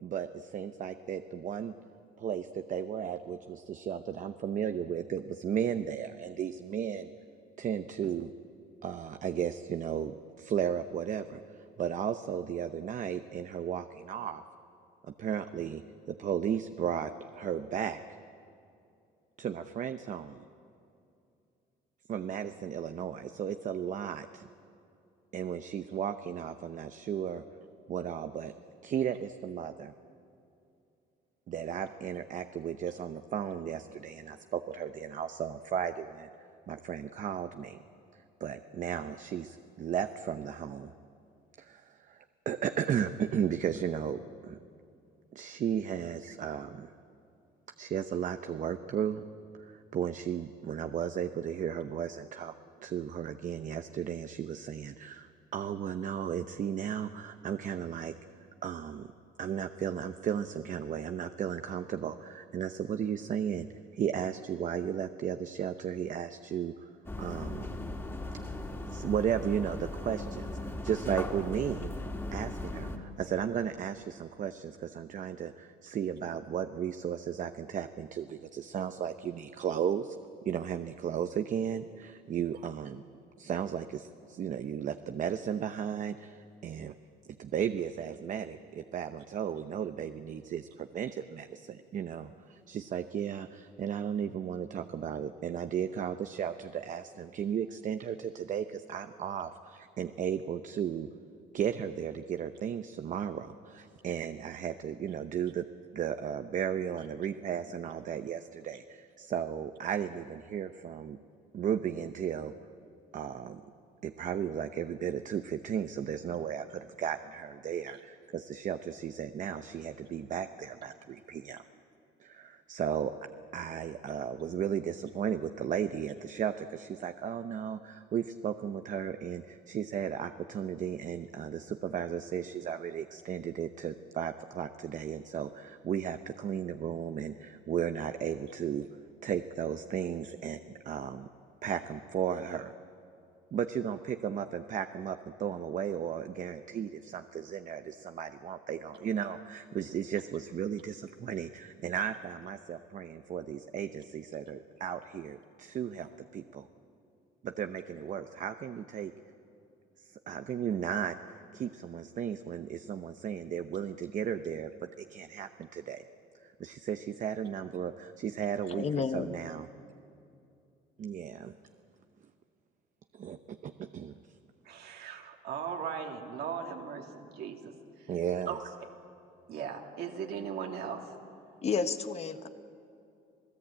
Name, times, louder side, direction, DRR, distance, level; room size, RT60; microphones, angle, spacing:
voice 1, 0.0-1.7 2.2-7.1 7.6-8.3 8.8-14.4 15.0-15.8 16.1-18.0 19.4-20.4 22.1-24.5 25.3-27.4 27.9-28.5 28.8-29.9 31.5-37.8 38.4-40.9 41.6-44.6 45.3-46.9 47.8-49.2 49.6-52.5 52.8-58.1 58.6-59.1 59.4-63.7 63.9-66.9 67.2-67.7 68.9-71.9 72.3-80.2 80.4-83.0 83.4-86.9 87.4-101.1 101.5-105.7 105.9-111.2 111.5-112.5 113.1-113.6 114.0-121.6 122.2-138.9 139.2-140.6 140.8-141.3 141.6-142.7 143.5-156.7 157.4-159.1 160.1-164.7 165.0-166.0 166.4-168.9 169.1-169.7 171.0-171.5 173.1-174.2 178.1-178.6, right 8 dB, 50° right, 9 dB, 0.8 m, -35 dB
sound 1, 67.0-73.0, left 2 dB, 15° left, 2.6 m, -38 dB
voice 2, 168.8-169.3 181.6-182.5, left 5 dB, 40° left, 9 dB, 1.3 m, -31 dB
voice 3, 174.6-177.7 178.0-178.1 178.5-178.6 179.5-181.1, right 7 dB, 70° right, 3 dB, 2.7 m, -38 dB
27.5 x 17.5 x 8.8 m, 2.6 s
cardioid pair, 110°, 17 cm